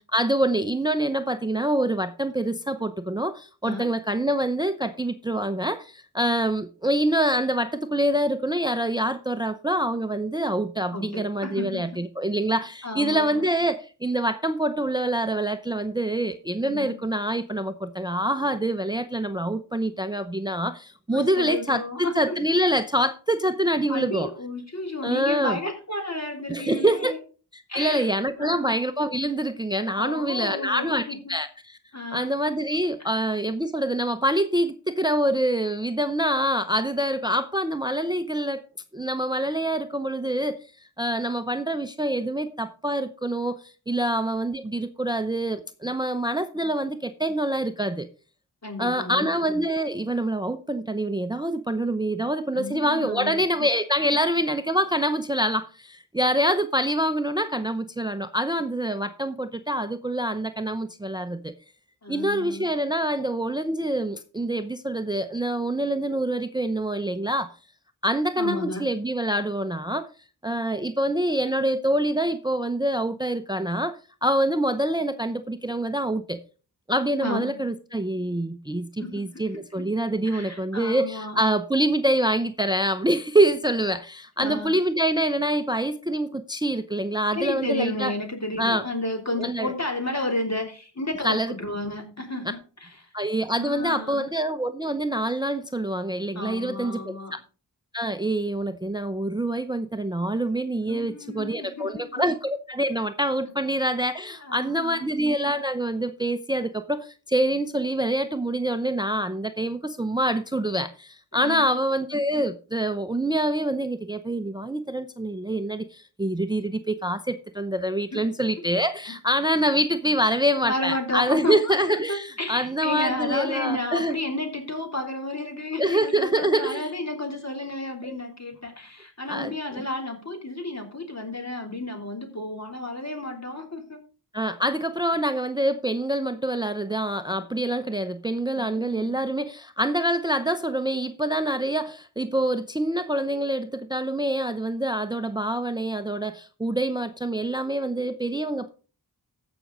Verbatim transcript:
அது ஒண்ணு. இன்னொன்னு என்ன பார்த்தீங்கன்னா, ஒரு வட்டம் பெருசா போட்டுக்கணும். ஆ. ஒருத்தங்கள கண்ண வந்து கட்டி விட்டுருவாங்க. அம் இன்னும் அந்த வட்டத்துக்குள்ளேயே தான் இருக்கணும். யாரா யார் தொடுறாங்களோ அவங்க வந்து அவுட் அவுட்டு. அப்படிங்கிற மாதிரி விளையாட்டு இருக்கும். இல்லைங்களா? இதுல ஆமா. வந்து இந்த வட்டம் போட்டு உள்ள விளையாடுற விளையாட்டுல வந்து என்னென்ன ம். இருக்குன்னா, இப்ப நமக்கு ஒருத்தங்க ஆகாது விளையாட்டுல நம்மள அவுட் பண்ணிட்டாங்க அப்படின்னா, முதுகுலே அசால்ட்டா. சத்து சத்துன்னு இல்ல, இல்ல. சத்து சத்துன்னு அடி அடி விழுகும். அய்யய்யோ! ஆ. நீங்க பயங்கரமான ஆளா இருந்திருக்கீங்களே! இல்ல, இல்ல. எனக்கெல்லாம் பயங்கரமா விழுந்திருக்குங்க. நானும் விழ நானும் ஓ! அடிப்பேன். ஆ. அந்த மாதிரி அ எப்படி சொல்றது? நம்ம பழி தீர்த்துக்கிற ஒரு விதம்னா, அதுதான் இருக்கும். அப்ப அந்த மழலைகள்ல நம்ம மழலையா இருக்கும் பொழுது, அ நம்ம பண்ற விஷயம் எதுவுமே தப்பா இருக்கணும், இல்ல அவன் வந்து இப்படி இருக்கக்கூடாது. நம்ம மனசுல வந்து கெட்ட எண்ணம்லாம் இருக்காது. ஆ கண்டிப்பாங்க. ஆனா வந்து, இவன் நம்மள அவுட் பண்ணிட்டானே! இவன ஏதாவது பண்ணணுமே! ஏதாவது பண்ணணும். சரி வாங்க ம். உடனே நம்ம நாங்க எல்லாருமே நினைக்க வா கண்ணாமூச்சி விளையாடலாம். யாரையாவது பழி வாங்கணும்னா கண்ணாமூச்சி விளையாடணும். அதுவும் அந்த வட்டம் போட்டுட்டு அதுக்குள்ள அந்த கண்ணாமூச்சி விளையாடுறது. ஆ. இன்னொரு விஷயம் என்னன்னா, இந்த ஒளிஞ்சு இந்த எப்படி சொல்றது? இந்த ஒன்றிலிருந்து நூறு வரைக்கும் எண்ணுவோம் இல்லைங்களா? அந்த ஆமாங்க. கண்ணாமூச்சில எப்படி விளையாடுவோம்னா, அ இப்ப வந்து என்னுடைய தோழி தான் இப்போ வந்து அவுட் ஆயிருக்கான்னா, அவ வந்து முதல்ல என்ன கண்டுபிடிக்கிறவங்க தான் அவுட்டு. அப்படி என்ன ஆ. முதல்ல கண்டுபிடிச்சுட்டா, "ஏய் ப்ளீஸ்டி ப்ளீஸ்டி என்ன சொல்லிறாதடி உனக்கு வந்து ஆமா. அ புளி மிட்டாய் வாங்கி தரேன்" அப்படி சொல்லுவேன். ஆ. அந்த புளி மிட்டாய்னா என்னன்னா, இப்ப ஐஸ்கிரீம் குச்சி இருக்கு இல்லைங்களா? அதுல தெரியும், வந்து தெரியுங்க. லைட்டா எனக்கு ஆ தெரியும். அந்த கொஞ்சம் அந்த போட்டு அது மேல ஒரு இந்த இந்த கலர் கலர் போட்டுருவாங்க. ஐ அது வந்து அப்ப ஆ. வந்து ஒண்ணு வந்து நாலு நாள் சொல்லுவாங்க இல்லைங்களா? ஆமா, இருபத்தி ஐந்து ஆமா. பைசா. ஆ "ஏய் உனக்கு நான் ஒரு ரூபாய்க்கு வாங்கி தரேன். நாலுமே நீயே வச்சுக்கோடி. எனக்கு ஒண்ணு கூட குடுக்காத. என்ன மட்டும் அவுட் பண்ணிறாத." அந்த மாதிரி எல்லாம் நாங்க வந்து பேசி அதுக்கப்புறம் சரின்னு சொல்லி விளையாட்டு முடிஞ்ச உடனே நான் அந்த டைமுக்கு சும்மா அடிச்சு விடுவேன். ஆ. ஆனா அவ வந்து அ உண்மையாவே வந்து என்கிட்ட கேட்பா, "ஏய் நீ வாங்கி தரேன்னு சொன்னேல்ல என்னடி?" "ஏய் இருடி இருடி போய் காசு எடுத்துட்டு வந்துடுறேன் வீட்லன்னு" சொல்லிட்டு, ஆனா நான் வீட்டுக்கு போய் வரவே மாட்டேன். வரமாட்டோம். அது அந்த ஏங்க மாதிரி அதாவது எல்லாம் நான் அப்படியே என்ன டிட்டோ பார்க்குற மாரி இருக்குங்க. எனக்கு கொஞ்சம் அதாவது இன்னும் கொஞ்சம் சொல்லுங்களேன் அப்படின்னு நான் கேட்டேன். ஆனா உண்மையா அ அதெல்லாம் நான் போயிட்டு இருடி நான் போயிட்டு வந்துர்றேன் அப்படின்னு நம்ம வந்து போவோம். ஆனா வரவே மாட்டோம். ஆ அதுக்கப்புறம் நாங்க வந்து பெண்கள் மட்டும் விளையாடுறது, அ அப்படியெல்லாம் கிடையாது. பெண்கள், ம். ஆண்கள் எல்லாருமே அந்த காலத்துல அதான் சொல்றோமே, இப்ப தான் நெறையா இப்போ ஒரு சின்ன குழந்தைங்கள எடுத்துக்கிட்டாலுமே, அது வந்து அதோட பாவனை, அதோட உடை மாற்றம் எல்லாமே வந்து பெரியவங்க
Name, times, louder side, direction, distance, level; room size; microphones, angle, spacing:
voice 1, 0.1-24.3 25.0-25.6 26.5-27.1 27.5-31.8 32.1-38.6 38.9-40.6 41.0-48.1 48.8-61.5 62.1-67.5 68.0-70.1 70.4-76.4 76.9-88.1 88.6-88.8 89.4-89.7 91.2-91.5 93.1-97.4 97.9-124.1 125.8-126.9 128.0-128.1 129.3-129.5 134.3-148.7, right 1 dB, 10° right, 0.7 m, -26 dB
voice 2, 10.9-11.9 12.5-13.5 16.6-17.0 21.1-22.3 23.9-27.2 27.7-28.1 28.4-28.8 29.9-31.3 31.9-32.3 33.0-33.2 48.6-49.3 52.5-53.7 62.0-62.7 68.4-68.8 77.2-77.7 79.0-79.9 80.2-81.4 84.4-84.7 87.3-93.1 93.5-94.3 96.3-97.4 100.9-102.2 104.4-105.0 111.3-111.7 118.1-118.2 118.6-118.7 120.6-134.0 135.1-135.2 138.5-139.3, left 2 dB, 40° left, 3.3 m, -32 dB
15.0 x 6.1 x 3.9 m
cardioid pair, 40°, 39 cm